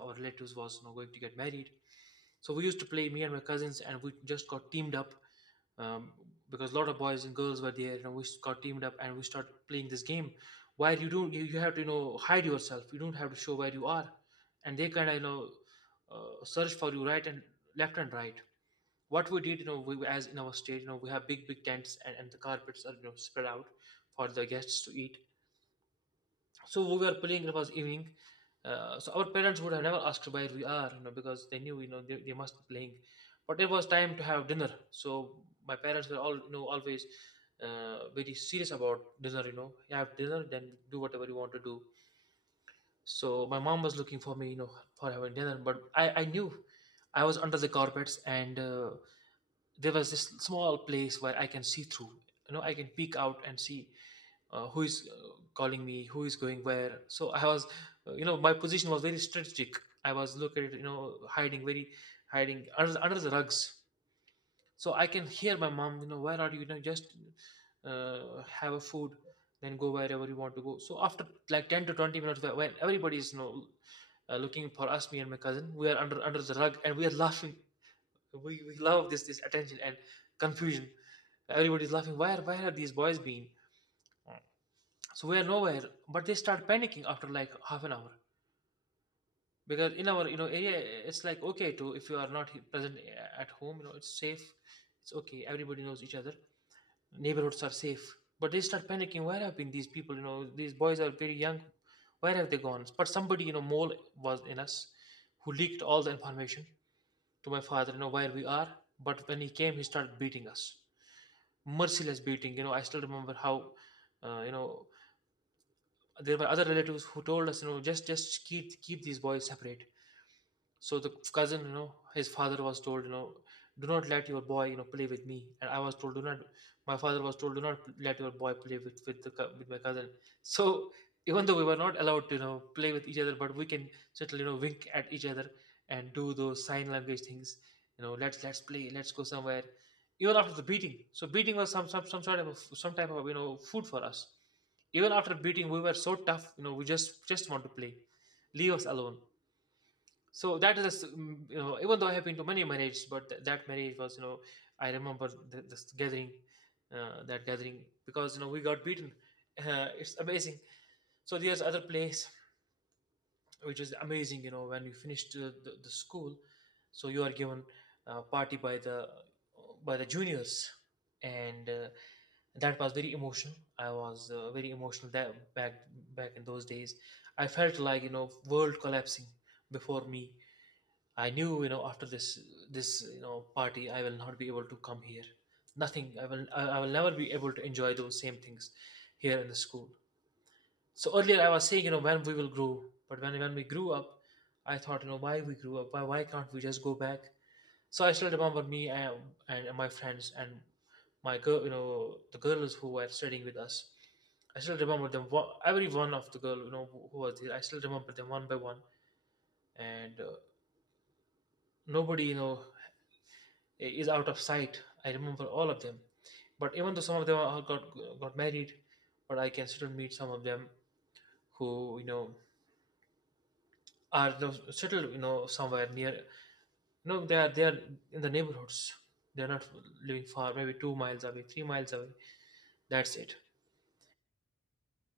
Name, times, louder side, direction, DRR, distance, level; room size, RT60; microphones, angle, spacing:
voice 1, 0.0-1.6 1.9-2.1 2.4-5.1 5.8-6.1 6.5-14.1 14.6-15.5 16.1-17.4 17.7-18.3 19.1-25.1 26.6-28.4 28.6-35.3 35.7-37.3 37.6-41.8 43.1-46.6 47.1-49.0 49.8-52.1 52.5-63.7 64.8-69.2 69.6-77.5 78.3-81.2 81.5-83.5 84.3-84.4 85.1-88.1 89.7-94.8 95.1-96.4 97.1-98.1 98.4-101.6 102.2-106.6 107.4-110.7 111.1-111.2 111.7-113.9 114.2-115.1 116.2-119.8 120.8-128.8 129.1-130.1 130.4-135.5 135.9-137.5 138.0-139.6 140.2-144.2 144.9-147.9 148.5-149.2 150.3-156.3 156.9-157.8 158.1-159.1 159.6-160.8 161.3-162.4 163.6-166.4 166.9-169.2 169.6-170.7 171.2-172.2 172.5-179.3 179.7-180.3 181.2-185.3 185.8-189.9 191.0-192.8 193.1-194.0 194.7-197.2 197.9-200.6 201.2-203.8 204.5-208.8 209.8-210.4 211.9-212.9 213.3-213.5 213.8-216.0 216.2-218.7 219.3-220.7 221.5-222.3 224.1-226.5 227.0-229.0 229.3-232.6 232.9-233.4, right 2 dB, 20° right, 7 dB, 1.4 m, -36 dB
28.5 x 17.0 x 2.9 m, 0.36 s
head